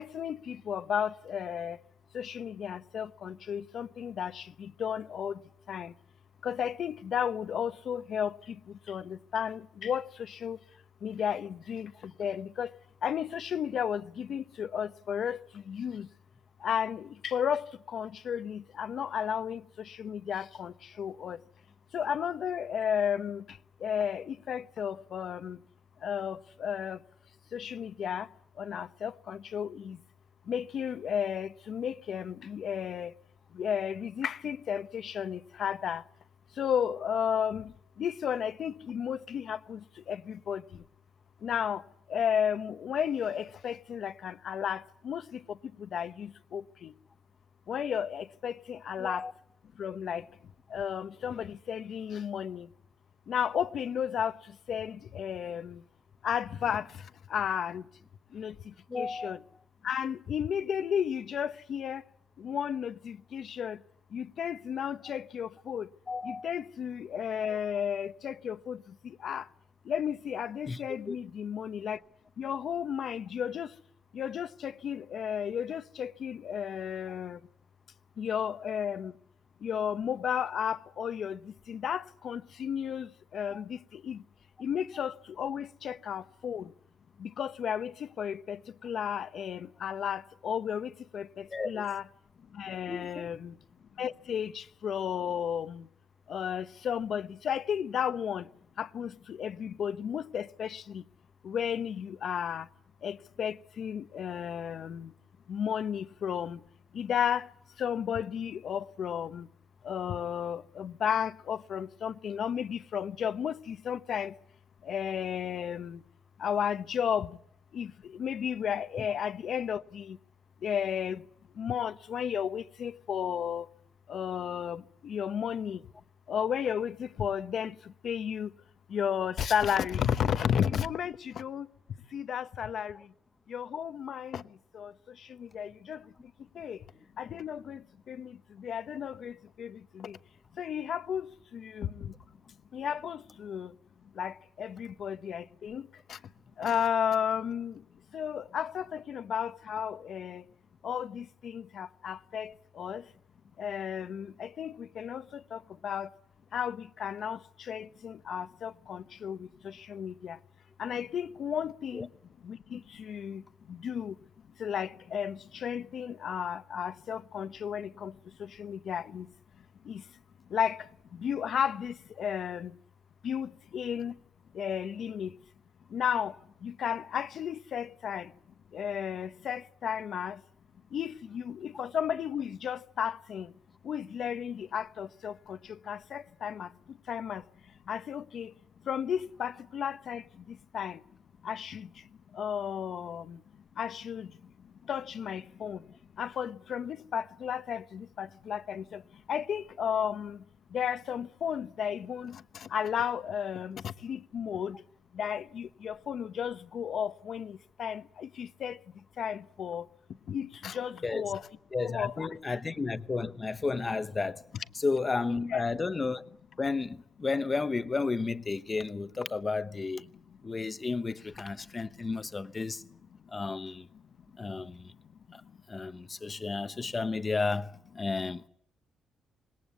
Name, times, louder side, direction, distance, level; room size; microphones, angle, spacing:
voice 1, 0.0-1.8 2.1-5.4 5.7-5.9 6.4-8.3 8.9-10.6 11.0-11.9 12.2-12.7 13.0-15.4 15.7-16.1 16.6-17.6 17.9-19.6 20.0-21.4 21.9-23.4 23.8-25.6 26.0-27.0 27.5-28.3 28.6-30.0 30.5-33.1 33.6-36.0 36.6-37.7 38.0-39.8 40.1-40.6 41.4-41.8 42.1-45.2 45.9-46.9 47.7-49.2 49.8-50.2 50.7-52.7 53.3-54.3 54.7-55.8 56.2-56.8 57.3-57.8 58.3-58.5 58.9-59.4 59.8-62.0 62.4-63.8 64.1-65.9 66.2-68.8 69.2-69.4 69.9-72.0 72.4-73.7 74.1-77.4 78.2-79.1 79.6-81.4 81.7-83.8 84.0-84.2 84.6-86.7 87.2-92.0 92.6-93.5 94.0-95.9 96.3-98.4 98.8-101.0 101.4-102.7 103.0-105.1 105.5-106.6 106.9-107.4 107.8-109.5 109.9-114.3 114.9-116.0 116.4-117.3 117.7-117.9 118.2-120.2 120.6-121.2 121.6-123.7 124.1-125.8 126.3-127.7 128.0-128.5 128.9-131.7 132.1-133.0 133.5-134.4 134.7-134.9 135.4-136.0 136.6-136.8 137.2-137.8 138.1-138.3 138.6-139.3 139.6-140.2 140.6-141.3 141.5-142.1 142.7-143.7 144.2-145.8 146.1-146.2 146.6-147.7 148.1-150.4 150.8-152.5 152.8-153.0 153.6-155.2 155.5-156.1 156.5-157.4 157.7-160.4 160.8-162.1 162.4-163.4 163.7-164.1 164.6-168.1 168.4-169.3 169.9-170.0 170.5-170.8 171.2-172.7 173.2-174.1 174.5-175.3 175.9-176.3 176.6-178.3 178.7-180.4 180.9-183.5 183.8-185.6 185.9-186.7 187.1-187.4 187.9-188.5 188.9-190.2 190.7-191.0 191.4-191.9 192.4-193.4 193.8-194.3 194.9-195.8 196.2-199.0 199.3-200.4 200.7-202.4 202.7-204.8 205.2-208.8 209.2-209.8 210.3-211.4 211.8-212.3 215.3-215.6, left 8 dB, 60° left, 1.0 m, -33 dB
voice 2, 49.0-49.3 58.9-59.4 66.1-66.5 70.7-70.8 71.1-71.2 83.5-83.6 91.5-91.8 92.9-93.3 132.9-133.0 161.9-162.1 211.0-211.3 211.7-214.4 214.7-216.2 216.6-220.0 220.4-222.8 223.3-223.9 224.4-224.9 225.3-225.4 225.7-228.5, left 4 dB, 25° left, 1.0 m, -32 dB
25.5 x 21.0 x 8.4 m
cardioid pair, 120°, 0 cm